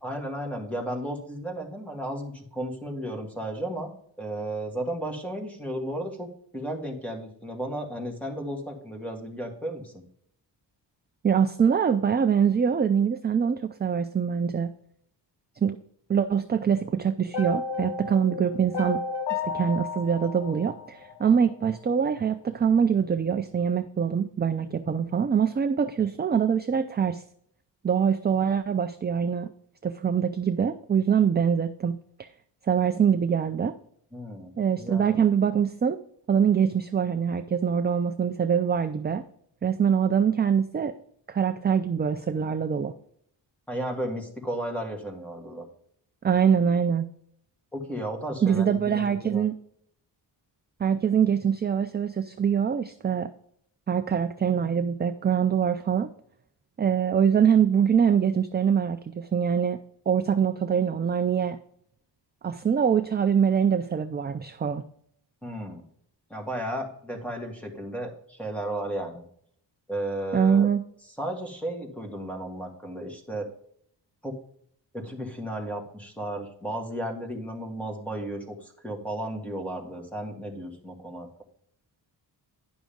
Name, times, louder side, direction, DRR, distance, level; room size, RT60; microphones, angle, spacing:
voice 1, 0.0-3.9 4.2-10.0 34.1-35.0 43.7-45.7 47.7-49.5 65.4-65.8 66.3-69.2 69.9-70.7 71.2-73.5 74.2-74.4 74.9-81.4, right 1 dB, 5° left, 1 dB, 1.8 m, -34 dB
voice 2, 11.2-14.7 15.6-15.8 16.1-19.0 19.4-27.2 27.8-29.5 29.8-32.3 32.7-33.7 34.6-36.0 36.3-39.2 39.6-40.9 41.3-42.9 46.2-47.1 48.4-49.5 50.8-53.3 53.9-56.1 56.8-59.8 60.1-61.6 62.4-64.8 70.3-70.8, right 7 dB, 25° right, 9 dB, 0.4 m, -24 dB
sound 1, 17.3-21.5, left 5 dB, 70° left, 1.1 m, -33 dB
10.5 x 6.1 x 3.7 m, 0.67 s
wide cardioid pair, 125°, 44 cm